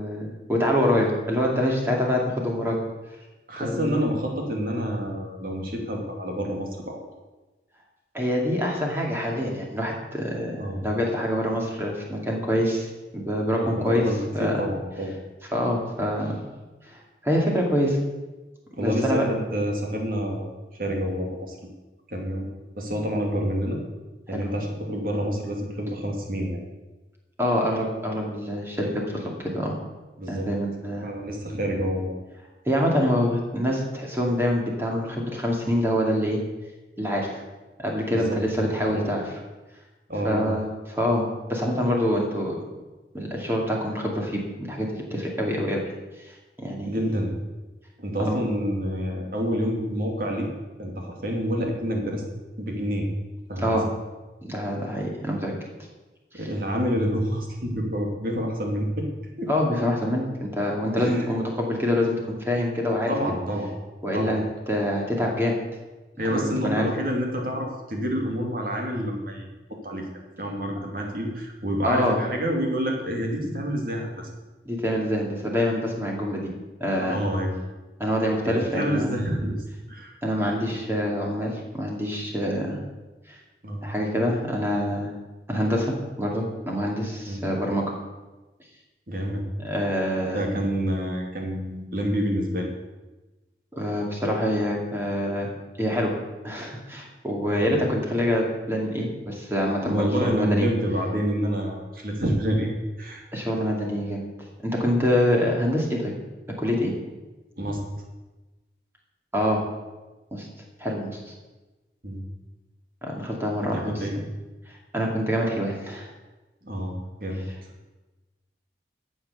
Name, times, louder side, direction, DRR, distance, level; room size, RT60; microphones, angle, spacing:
voice 1, 0.0-2.8 3.6-4.1 8.1-14.6 15.5-16.4 16.8-18.0 18.8-19.3 24.3-24.4 27.4-29.8 30.3-31.1 32.7-36.4 37.0-37.4 37.8-39.2 40.2-40.7 40.9-42.6 43.1-45.9 46.2-47.0 48.2-48.4 53.6-53.9 54.4-55.6 56.3-56.5 59.5-63.1 64.0-65.6 66.3-66.9 71.8-72.2 74.7-76.5 76.8-77.2 78.0-79.1 80.2-82.8 83.3-83.4 83.8-85.1 85.5-87.9 89.6-90.5 93.7-95.5 95.8-96.2 96.4-100.7 103.3-104.3 104.6-106.1 106.5-106.9 109.3-109.7 110.3-110.5 110.8-111.3 113.0-114.1 114.7-116.1, equal, 15° right, -1 dB, 2.4 m, -26 dB
voice 2, 3.5-7.0 10.6-10.8 13.6-15.1 18.8-21.7 22.1-22.5 22.8-23.8 24.3-26.6 30.2-30.5 30.8-32.1 38.1-39.1 40.1-40.5 46.8-47.3 48.0-50.5 50.8-52.2 52.6-53.1 53.5-53.8 56.3-59.1 59.4-59.5 61.0-61.2 63.1-63.7 64.1-64.4 66.2-69.5 69.8-74.3 77.0-77.5 78.4-79.6 79.9-80.1 83.6-83.9 87.3-87.4 89.1-89.4 90.3-92.7 97.5-97.7 99.8-102.7 103.0-103.2 107.6-107.8 112.0-112.2 113.6-114.2 116.6-117.4, equal, 50° right, 1 dB, 2.7 m, -28 dB
13.5 x 7.9 x 6.9 m, 1.1 s
head